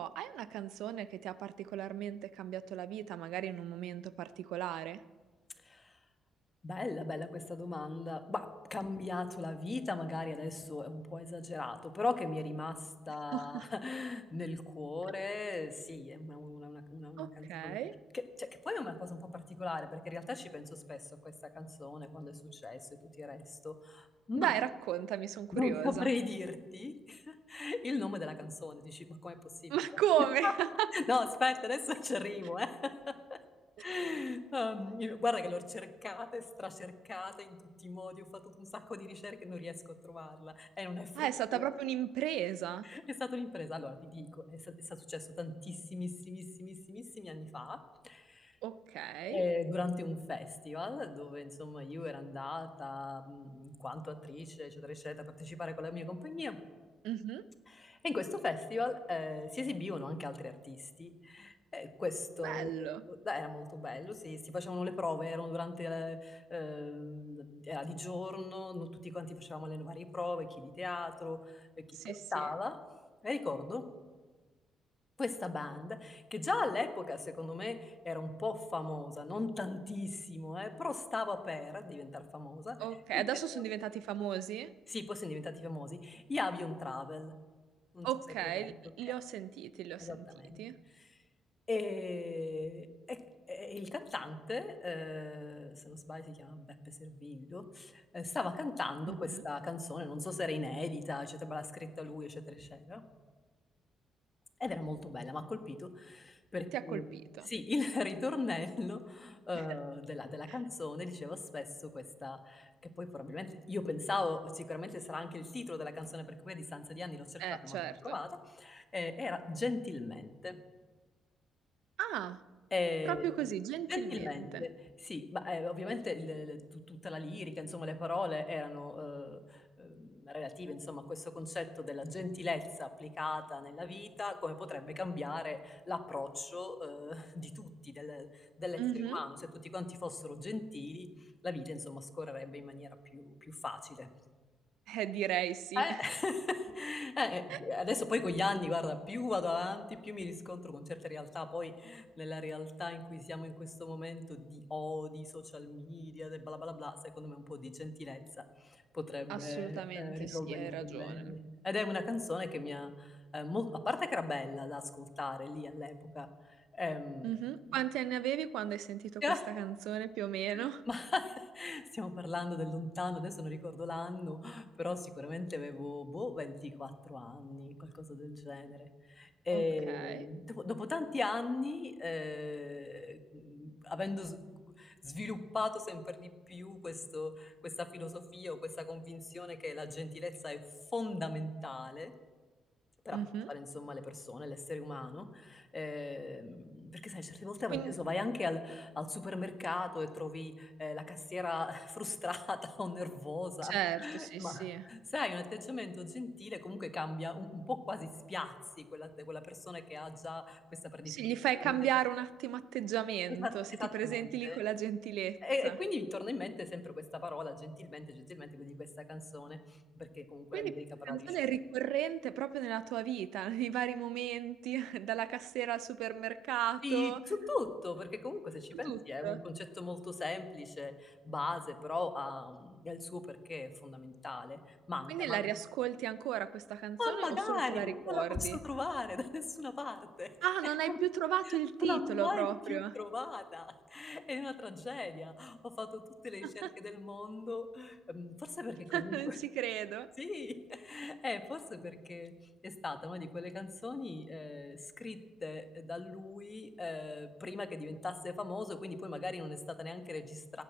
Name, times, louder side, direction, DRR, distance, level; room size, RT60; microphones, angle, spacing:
voice 1, 0.0-5.0 13.3-13.7 17.2-18.0 24.4-26.1 29.7-30.9 41.2-42.9 48.6-49.4 57.0-57.4 62.4-63.0 71.9-72.5 82.8-84.7 88.0-90.3 90.6-90.8 99.1-99.5 106.7-107.5 110.5-110.6 117.4-118.2 122.0-122.4 123.0-124.6 138.8-139.2 144.9-145.8 147.5-147.6 159.3-161.4 167.2-169.2 169.5-170.8 179.5-180.3 193.1-193.5 197.7-197.9 203.6-204.8 211.1-213.7 213.9-215.4 215.6-215.8 220.5-220.7 221.0-227.2 228.7-229.4 235.1-238.6 240.4-242.9 246.4-246.7 248.9-250.1, right 12 dB, 90° right, 15 dB, 0.5 m, -36 dB
voice 2, 6.6-12.8 13.1-17.8 18.1-22.8 23.2-24.5 25.5-29.4 29.6-29.8 30.4-30.5 30.9-33.4 33.8-37.6 37.8-41.6 42.8-44.7 45.1-47.8 48.0-48.5 49.2-56.6 57.7-71.6 71.9-72.8 73.2-73.8 75.2-82.8 83.1-83.2 83.5-83.6 84.9-87.3 87.9-88.1 88.6-88.8 89.1-89.2 90.0-90.6 90.9-91.1 91.7-93.2 93.5-103.0 104.6-107.0 107.5-112.7 113.0-120.6 122.7-123.3 123.9-124.7 125.0-139.4 139.7-141.1 141.4-144.1 145.7-161.4 161.6-166.3 166.7-167.3 167.7-167.8 169.2-169.5 170.5-190.6 190.9-192.1 193.0-193.2 193.5-210.6 210.9-211.1 211.5-211.7 213.3-213.5 213.8-214.6 215.4-219.6 220.0-221.3 226.8-227.1 227.5-234.6 234.9-235.5 237.0-240.3 240.6-241.0 241.5-249.3 250.2-252.3 252.6-260.6, left 3 dB, 30° left, 8 dB, 1.5 m, -39 dB
17.0 x 7.7 x 8.6 m, 1.3 s
cardioid pair, 90°, 0 cm